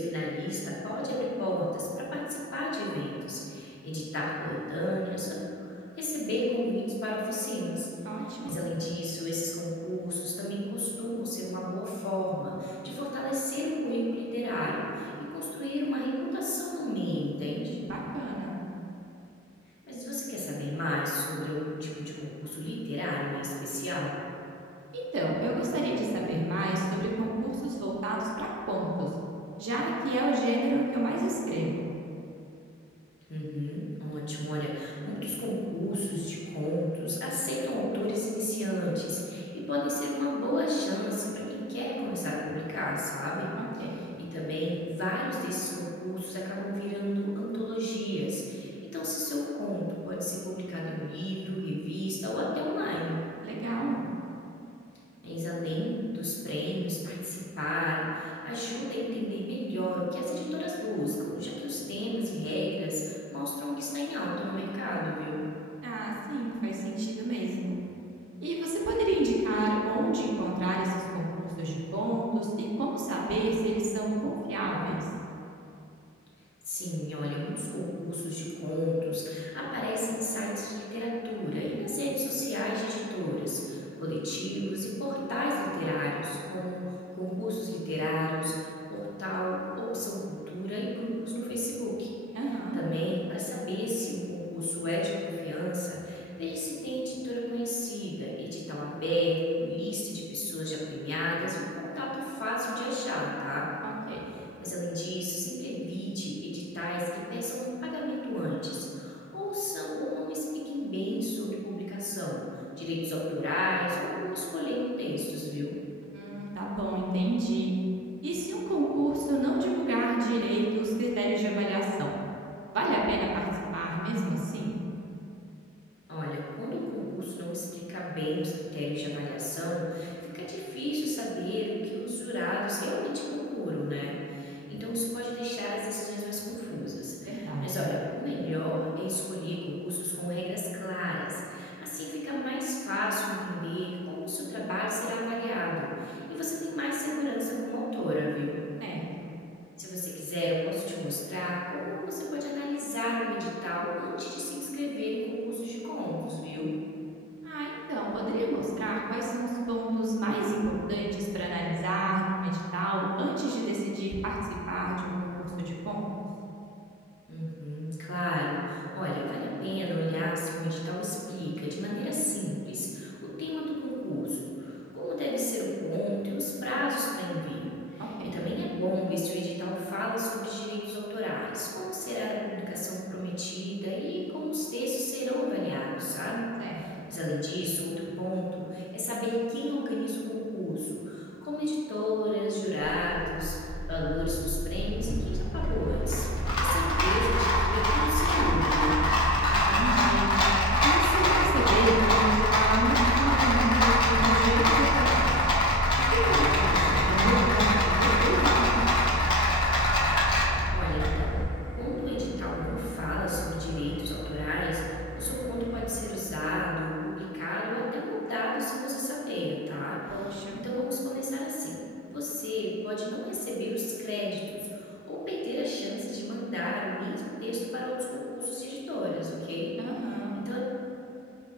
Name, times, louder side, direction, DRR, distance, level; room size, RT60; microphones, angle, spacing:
voice 1, 0.0-7.9 8.1-17.8 19.8-24.2 33.3-43.5 43.9-53.2 55.2-65.4 76.7-92.1 92.4-103.7 104.3-115.8 126.1-148.6 149.8-156.7 167.3-186.4 186.8-199.0 210.7-211.4 211.8-229.8 230.1-230.6, left 1 dB, 60° left, -5 dB, 0.6 m, -33 dB
voice 2, 8.0-8.6 17.9-18.6 24.9-29.1 29.6-31.9 43.6-44.0 53.4-54.0 65.8-67.8 68.4-75.1 92.3-92.8 103.8-104.2 116.1-117.7 118.2-122.1 122.7-123.5 123.7-124.7 137.2-137.9 148.8-149.3 157.4-164.4 164.7-166.1 178.0-178.4 186.6-186.8 199.3-200.3 200.8-205.3 206.0-208.7 209.1-209.2 220.1-220.6 229.8-230.4, right 1 dB, 75° right, -2 dB, 0.4 m, -30 dB
Rattle, 192.8-211.4, left 1 dB, 25° left, 0.3 m, -24 dB
Noisy refrigerator with sound machine playing crickets, 210.7-216.1, equal, 85° left, 1.3 m, -39 dB
3.6 x 2.8 x 2.5 m, 2.7 s
head